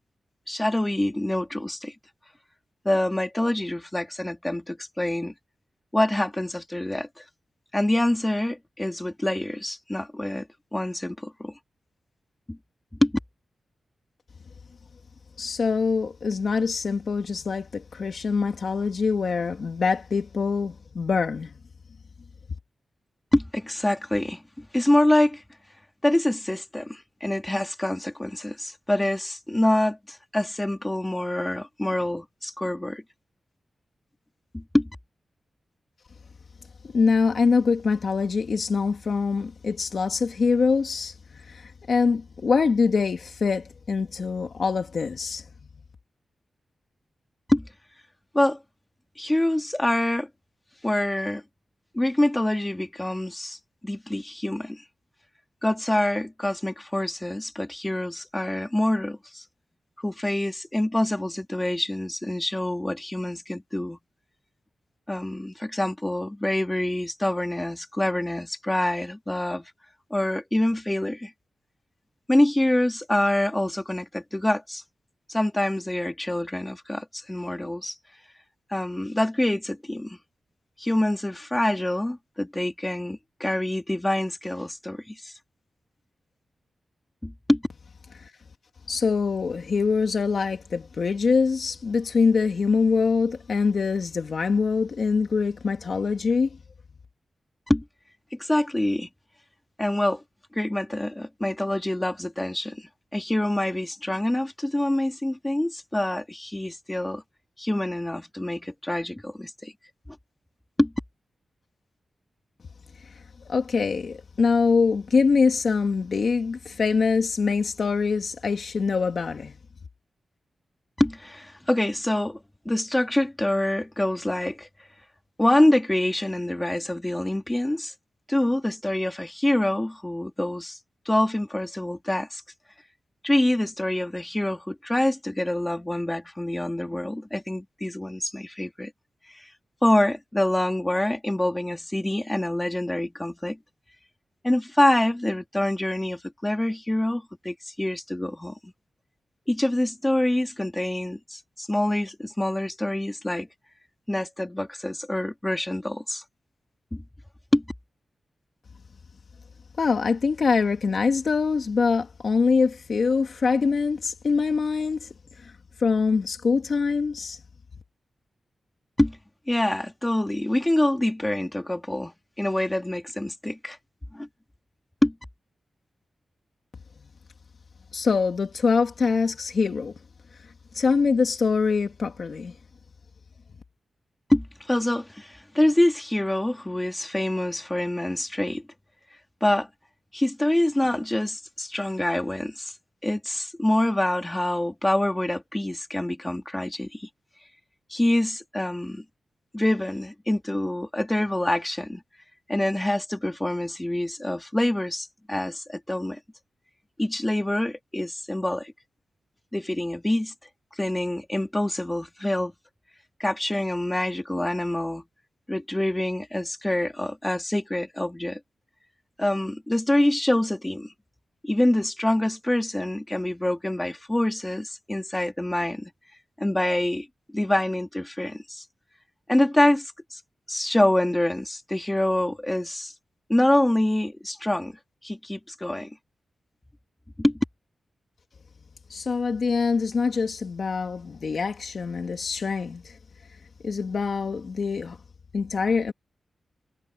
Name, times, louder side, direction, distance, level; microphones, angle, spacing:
voice 1, 0.5-1.9 2.9-5.3 5.9-7.1 7.7-10.5 10.7-11.5 12.5-12.6 13.0-13.1 23.3-25.4 26.0-33.0 34.5-34.9 47.5-47.6 48.3-48.6 49.2-50.3 50.8-51.4 51.9-53.6 53.8-54.8 55.6-59.4 60.0-64.0 65.1-69.6 70.1-71.3 72.3-74.8 75.3-78.0 78.7-80.2 80.8-85.3 87.2-87.6 97.7-97.8 98.3-99.1 99.8-100.2 100.5-107.2 107.6-109.7 110.8-110.9 121.0-124.7 125.4-127.9 128.3-130.8 131.1-132.4 133.2-138.9 139.3-139.5 139.8-143.6 144.4-148.7 149.5-153.5 154.1-156.2 156.9-157.0 157.5-157.6 169.0-169.2 169.5-172.1 172.4-173.8 174.1-174.3 175.0-175.1 184.3-188.6 189.4-189.7 190.1-192.7 193.0-197.1 197.9-199.0 199.5-202.0 202.5-206.2 207.0-208.7 209.5-210.3 210.8-212.5 213.2-215.0 215.5-218.4 219.2-220.9 221.4-225.9 226.4-227.1 227.3-228.6 229.3-230.2 230.5-232.9 233.3-234.8 235.0-235.9 237.2-237.4, left 1 dB, 15° left, 3.8 m, -25 dB
voice 2, 15.4-21.5 36.9-45.5 88.2-88.3 88.9-96.5 113.1-113.2 113.5-119.5 159.8-165.1 165.4-165.5 165.8-167.4 177.9-179.9 180.7-182.5 238.9-243.0 243.6-245.0 245.3-245.9, left 5 dB, 65° left, 2.2 m, -24 dB
wide cardioid pair, 85°, 0 cm